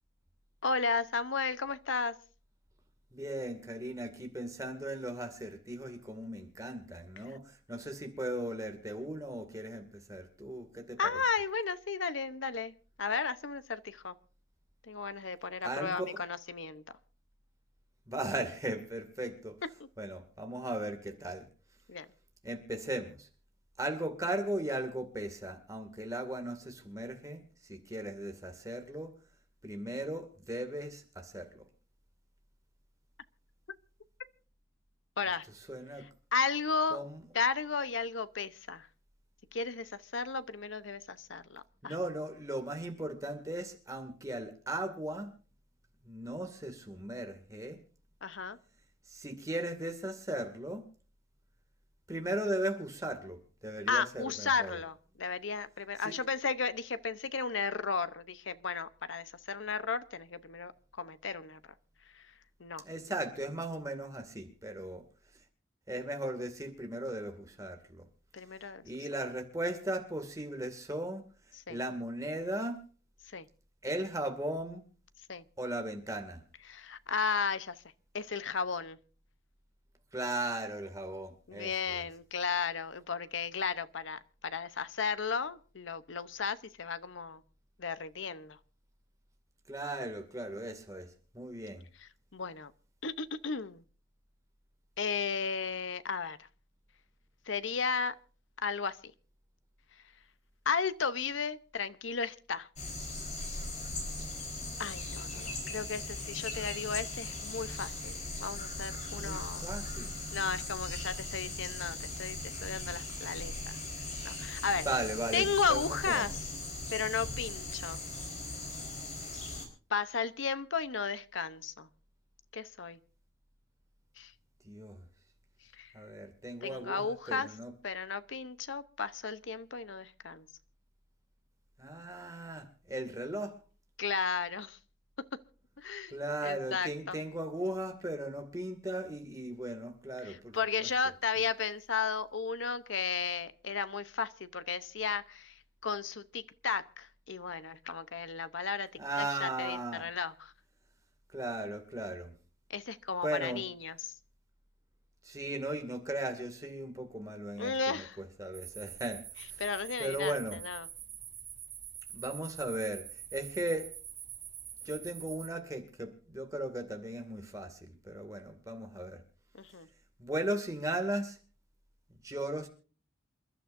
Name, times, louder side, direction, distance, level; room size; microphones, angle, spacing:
voice 1, 0.6-2.2 11.0-12.7 13.0-14.1 14.9-16.8 21.9-22.1 35.2-35.5 36.3-37.0 37.3-38.9 39.5-41.9 48.2-48.6 53.9-60.7 61.0-61.6 62.6-62.8 68.3-68.8 71.7-71.8 73.3-73.4 75.3-75.4 76.7-77.8 78.1-79.0 81.5-87.4 87.8-88.6 92.3-92.7 93.0-93.8 95.0-96.4 97.5-98.1 98.6-99.0 100.7-102.7 104.8-109.6 110.3-113.5 114.2-114.9 115.3-116.4 116.9-118.0 119.9-121.9 122.5-123.0 124.2-124.3 125.8-125.9 126.6-127.5 127.8-130.4 134.0-134.8 135.8-136.2 136.4-137.2 140.2-145.5 145.8-148.9 149.2-150.5 152.7-154.1 157.6-158.2 159.6-160.9 169.6-169.9, left 5 dB, 80° left, 0.8 m, -34 dB
voice 2, 3.1-11.1 15.6-16.1 18.1-19.6 20.0-21.5 22.4-23.3 23.8-29.1 29.6-31.6 35.7-36.0 36.9-37.2 41.8-45.3 46.0-47.8 49.1-50.8 52.1-53.4 53.6-54.8 56.0-56.1 62.8-65.0 65.9-68.0 68.8-71.2 71.7-72.8 73.8-74.8 75.6-76.4 80.1-82.0 89.7-91.1 91.3-91.8 109.2-110.1 114.8-116.3 124.6-125.0 125.9-127.7 131.8-133.5 136.1-140.9 149.0-150.0 151.3-152.3 153.2-153.6 155.2-159.6 160.0-160.6 162.1-163.0 163.3-163.9 164.8-169.2 170.2-171.4 172.2-172.7, right 1 dB, 15° right, 2.2 m, -37 dB
sound 1, 102.8-119.7, left 2 dB, 35° left, 4.2 m, -39 dB
sound 2, 158.5-165.5, right 10 dB, 30° right, 5.4 m, -45 dB
28.0 x 12.0 x 2.6 m
head